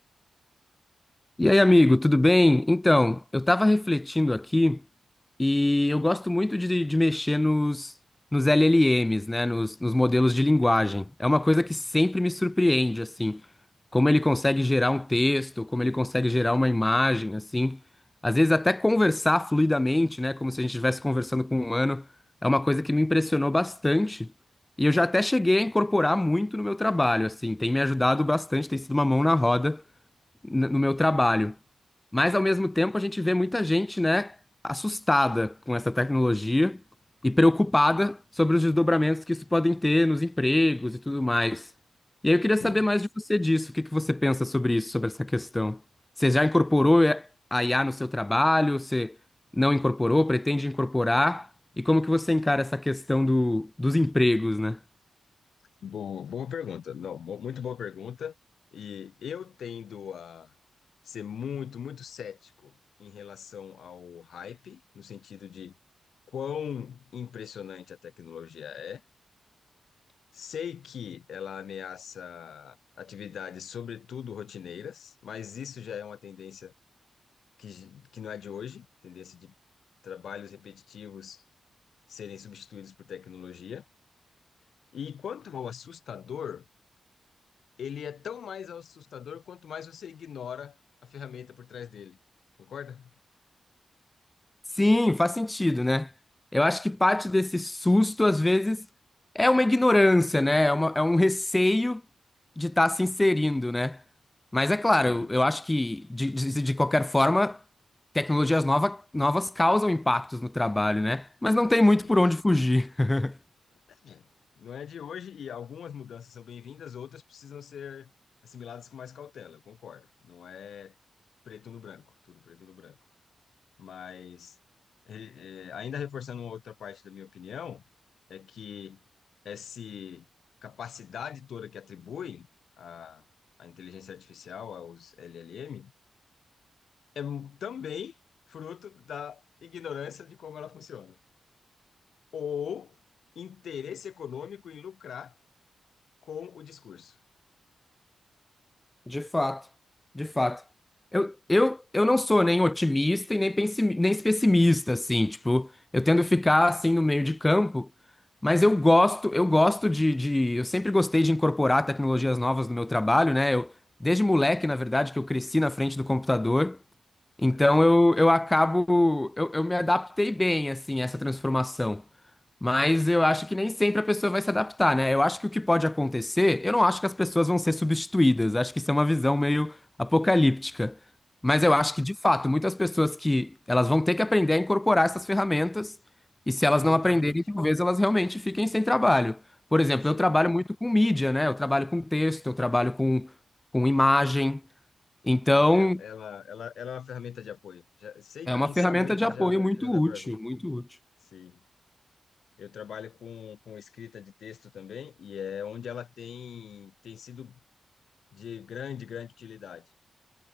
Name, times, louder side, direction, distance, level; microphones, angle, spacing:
voice 1, 1.4-4.8 5.4-7.9 8.3-13.4 13.9-17.8 18.2-22.0 22.4-24.3 24.8-29.8 30.4-31.6 32.1-34.4 34.6-36.8 37.2-41.7 42.2-45.8 46.2-49.2 49.5-51.5 51.8-54.8 94.8-96.1 96.5-98.9 99.3-102.0 102.6-104.0 104.5-107.6 108.1-113.3 149.1-149.7 150.1-150.6 151.1-157.9 158.4-163.7 164.0-166.8 167.4-172.0 172.6-181.0 181.4-185.9 186.5-189.4 189.7-193.3 193.7-194.6 195.2-196.0 198.5-200.9, left 1 dB, 15° left, 0.6 m, -23 dB
voice 2, 55.8-58.4 58.7-60.5 61.0-62.7 63.0-65.8 66.3-69.0 70.3-76.7 77.6-79.5 80.0-81.4 82.1-83.8 84.9-86.7 87.8-90.8 91.0-92.2 92.6-93.1 105.0-105.3 111.9-112.2 113.9-114.3 114.6-118.1 118.4-120.9 121.5-123.0 123.8-124.6 125.1-127.8 128.3-129.0 129.4-130.3 130.6-132.5 132.8-133.2 133.6-135.9 137.2-138.1 138.5-141.2 142.3-143.0 143.4-145.3 146.2-147.2 167.5-167.6 181.5-181.8 186.7-187.4 190.1-190.3 195.5-200.4 201.3-201.6 202.6-207.6 208.3-209.9, left 8 dB, 85° left, 1.8 m, -40 dB
cardioid pair, 85°, 0 cm